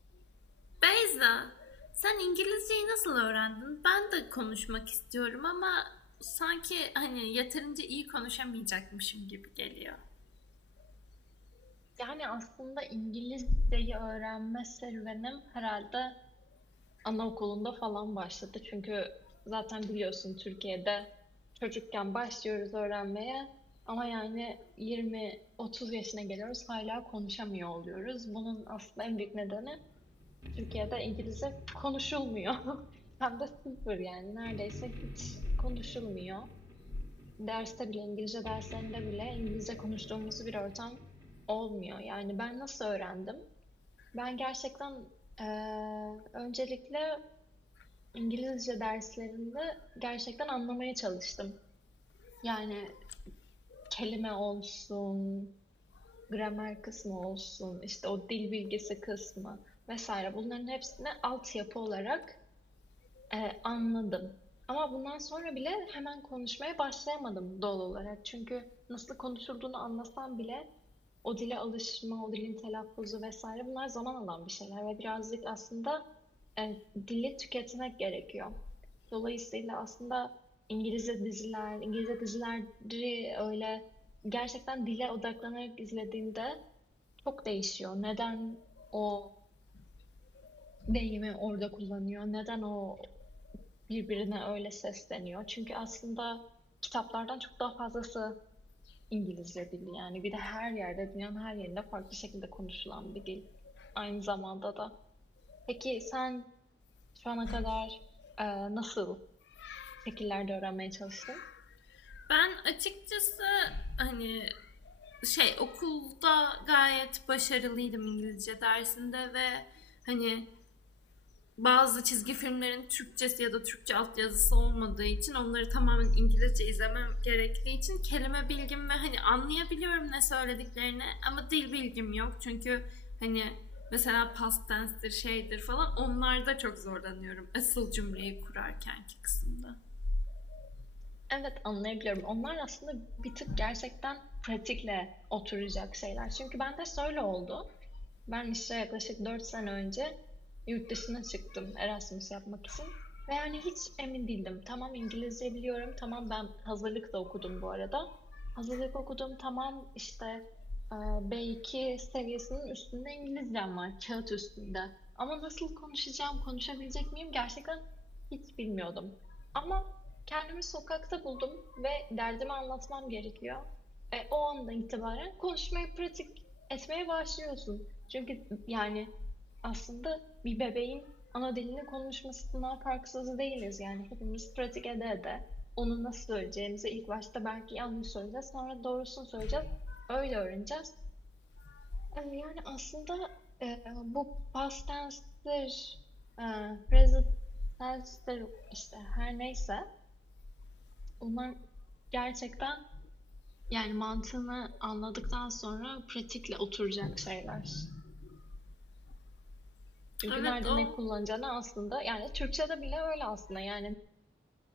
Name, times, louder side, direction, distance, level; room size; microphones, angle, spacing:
voice 1, 0.8-5.9 6.2-10.0 11.6-11.7 13.6-13.7 35.4-35.9 52.2-52.4 53.7-53.9 56.1-56.3 63.2-63.3 90.4-90.9 103.8-103.9 105.5-105.7 107.5-107.6 109.6-110.1 111.2-111.6 112.0-119.7 120.0-120.5 121.6-139.8 140.5-140.7 143.5-143.6 152.7-153.1 161.1-161.2 184.4-184.5 189.4-189.5 191.7-192.0 207.0-208.4 210.3-210.9, left 5 dB, 70° left, 0.5 m, -32 dB
voice 2, 12.0-16.1 17.0-19.1 19.5-21.1 21.6-23.5 23.9-29.8 30.6-32.8 33.2-36.5 37.4-41.0 41.5-43.4 44.1-45.1 45.4-47.2 48.1-51.6 52.4-52.9 53.9-55.5 56.3-59.6 59.9-62.4 63.3-64.3 64.7-70.7 71.2-76.0 76.6-78.5 79.1-80.3 80.7-83.8 84.2-86.6 87.3-88.6 88.9-89.3 90.9-93.1 93.9-96.4 96.8-98.3 99.1-103.4 103.9-104.9 105.7-106.4 107.2-108.0 108.4-109.2 110.0-111.4 141.3-147.7 148.3-150.1 150.7-152.9 153.3-158.1 158.6-160.4 160.9-164.9 165.2-167.8 168.3-169.1 169.5-169.9 170.3-173.7 174.1-176.3 176.7-179.1 179.6-181.1 181.3-185.4 185.8-189.7 190.1-190.9 192.1-193.3 193.6-194.3 194.5-196.0 196.4-197.2 197.8-199.9 201.2-201.6 202.1-202.8 203.7-207.9 210.2-213.9, left 1 dB, ahead, 0.5 m, -38 dB
sound 1, 29.6-41.4, left 1 dB, 20° right, 1.7 m, -48 dB
19.0 x 8.2 x 7.0 m
head